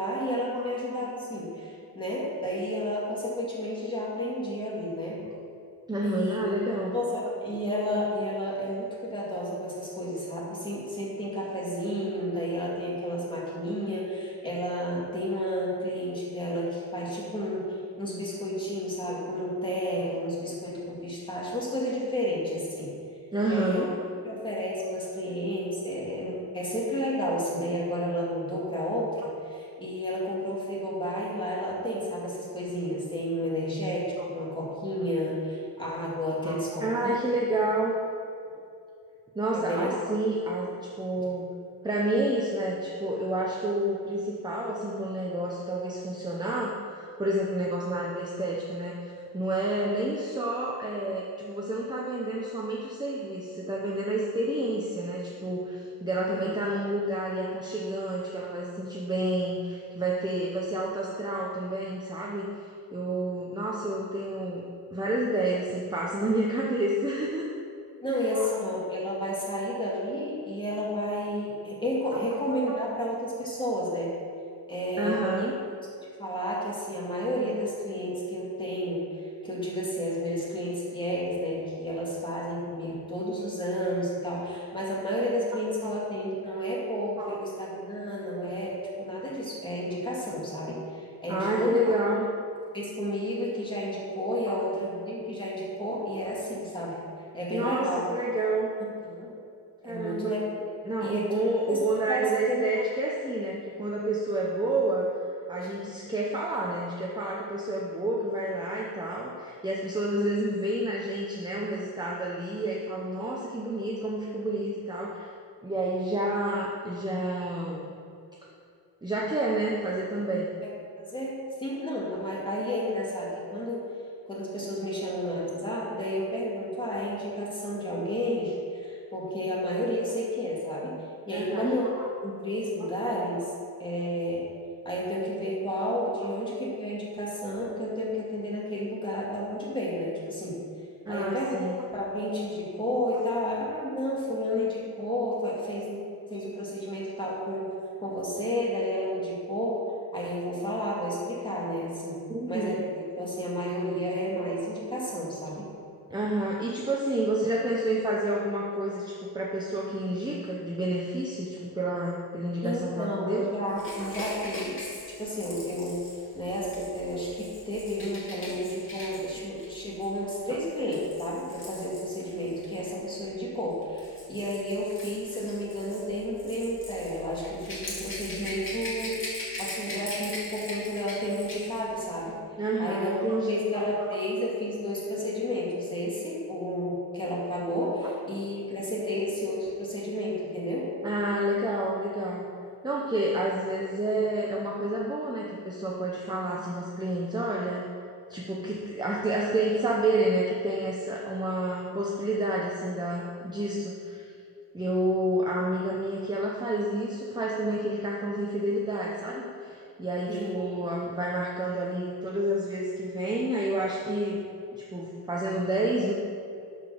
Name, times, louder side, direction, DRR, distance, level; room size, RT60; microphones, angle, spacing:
voice 1, 0.0-5.2 6.0-6.4 6.9-22.9 23.5-23.9 24.2-37.2 39.5-39.9 56.3-56.5 68.0-74.1 74.7-75.5 76.2-91.8 92.7-97.0 97.3-98.0 98.8-99.3 99.8-100.4 101.0-101.2 101.7-101.8 102.1-102.6 121.0-123.8 124.3-131.0 131.3-131.9 132.2-133.5 133.8-134.5 134.8-140.6 141.1-141.6 141.9-146.0 146.3-147.7 148.0-149.8 150.1-152.2 152.5-152.8 153.2-155.7 162.6-164.9 165.2-166.0 166.3-179.2 179.6-182.4 182.8-183.1 183.5-190.9 210.3-210.5, equal, 10° left, -5 dB, 2.2 m, -31 dB
voice 2, 5.9-6.9 23.3-23.9 36.5-38.0 39.3-41.5 41.8-64.6 64.9-67.5 68.3-68.5 75.0-75.6 85.8-86.0 87.2-87.4 91.3-92.2 94.5-94.6 97.5-98.7 99.8-100.4 100.9-105.1 105.5-115.3 115.6-117.9 119.0-120.5 131.3-132.1 132.8-132.9 136.2-136.3 141.1-141.7 152.3-152.8 156.1-163.5 170.5-170.6 182.6-183.9 191.0-192.5 192.8-197.8 198.3-204.2 204.7-214.4 214.7-216.1, right 1 dB, 10° right, -3 dB, 0.8 m, -29 dB
Rattle / Rattle (instrument), 163.7-172.8 173.7-181.8 182.1-182.3, left 1 dB, 30° left, 2.3 m, -40 dB
12.0 x 5.1 x 6.3 m, 2.5 s
wide cardioid pair, 180°, 39 cm